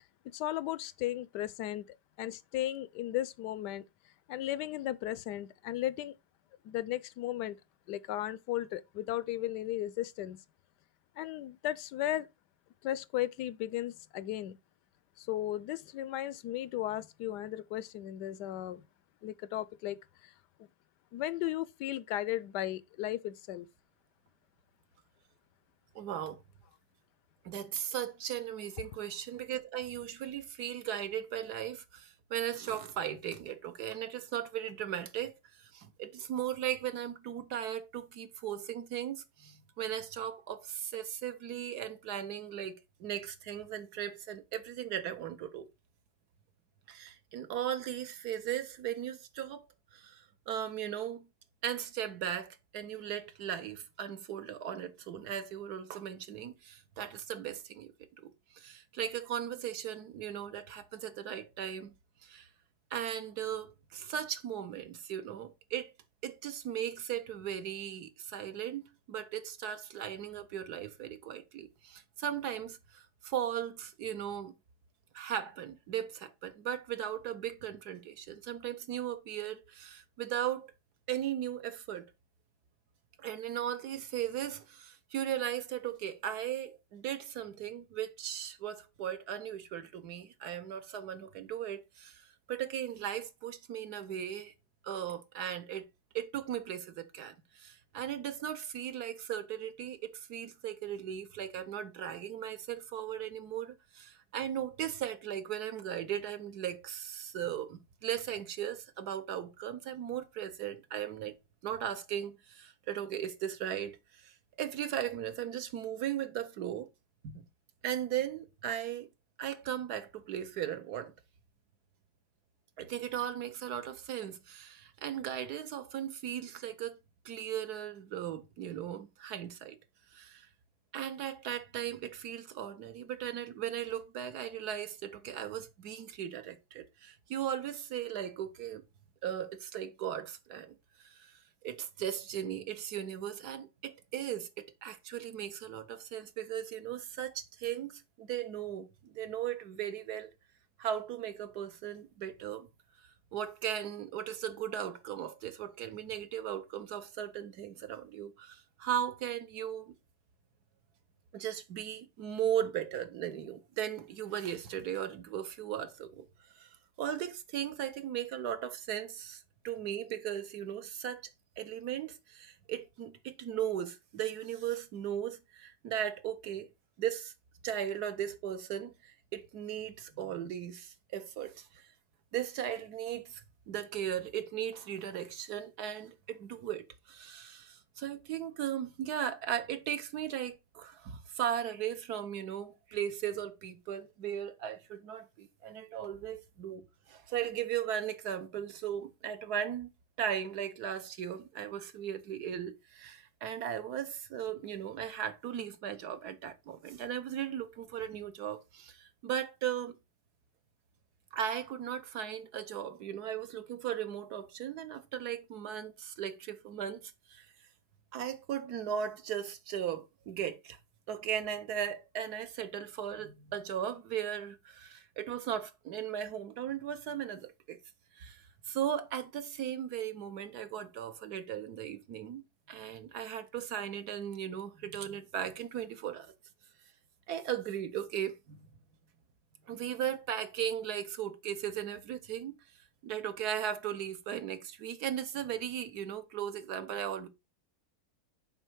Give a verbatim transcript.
It's all about staying present and staying in this moment and living in the present and letting the next moment like unfold without even any resistance. And that's where trust quietly begins again. So this reminds me to ask you another question in this uh, like a topic like when do you feel guided by life itself? Wow, that's such an amazing question because I usually feel guided by life when I stop fighting it, okay? And it is not very dramatic. It's more like when I'm too tired to keep forcing things, when I stop obsessively and planning like next things and trips and everything that I want to do. In all these phases, when you stop, um, you know, and step back and you let life unfold on its own, as you were also mentioning, that is the best thing you can do. Like a conversation, you know, that happens at the right time, and uh, such moments, you know, it it just makes it very silent, but it starts lining up your life very quietly. Sometimes falls, you know, happen, dips happen, but without a big confrontation. Sometimes new appear without any new effort. And in all these phases, you realize that, okay, I did something which was quite unusual to me. I am not someone who can do it. But again, life pushed me in a way, uh, and it, it took me places it can. And it does not feel like certainty, it feels like a relief, like I'm not dragging myself forward anymore. I notice that, like, when I'm guided, I'm like so less anxious about outcomes. I'm more present. I am like not asking that, okay, is this right? Every five minutes, I'm just moving with the flow, and then I I come back to place where I want. I think it all makes a lot of sense. And guidance often feels like a clearer, uh, you know, hindsight. And at that time, it feels ordinary. But when I, when I look back, I realized that, okay, I was being redirected. You always say, like, okay, uh, it's like God's plan, it's destiny, it's universe, and it is. It actually makes a lot of sense because, you know, such things, they know. They know it very well how to make a person better, what can what is the good outcome of this, what can be negative outcomes of certain things around you, how can you just be more better than you than you were yesterday or a few hours ago. All these things I think make a lot of sense to me because, you know, such elements, it it knows, the universe knows that, okay, this child or this person, it needs all these efforts. This child needs the care, it needs redirection, and it do it. So I think, um, yeah, I, it takes me like far away from, you know, places or people where I should not be, and it always do. So I'll give you one example. So at one time, like last year, I was severely ill, and I was, uh, you know, I had to leave my job at that moment, and I was really looking for a new job, but um, I could not find a job. You know, I was looking for remote options, and after like months, like three, four months, I could not just uh, get okay, and then the, and I settled for a job where it was not in my hometown; it was some another place. So at the same very moment, I got the offer letter in the evening, and I had to sign it and, you know, return it back in twenty four hours. I agreed. Okay, we were packing like suitcases and everything, that okay, I have to leave by next week, and this is a very, you know, close example. I al-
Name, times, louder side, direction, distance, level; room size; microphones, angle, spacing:
voice 1, 0.3-1.9 2.2-3.8 4.3-6.2 6.6-7.6 7.9-10.4 11.2-12.3 12.8-14.6 15.2-18.8 19.2-20.3 21.1-23.7, left 14 dB, 80° left, 1.1 m, -35 dB
voice 2, 25.9-26.4 27.4-45.7 46.9-49.7 49.9-51.3 51.6-61.9 62.2-62.5 62.9-65.9 66.2-74.5 75.1-80.7 81.1-82.1 83.2-94.5 94.8-95.9 96.1-116.9 117.2-117.4 117.8-119.1 119.4-121.1 122.8-127.0 127.2-129.8 130.1-130.5 130.9-138.8 139.2-150.3 150.8-152.7 153.3-159.9 161.3-166.3 166.5-171.2 171.6-176.7 177.0-177.3 177.6-181.9 182.3-199.9 200.2-209.9 211.3-217.5 218.1-220.8 221.1-227.8 228.1-232.4 232.7-236.3 237.3-238.6 239.7-242.6 243.0-247.3, right 10 dB, 70° right, 1.3 m, -37 dB
6.6 x 4.9 x 4.6 m
omnidirectional pair, 1.8 m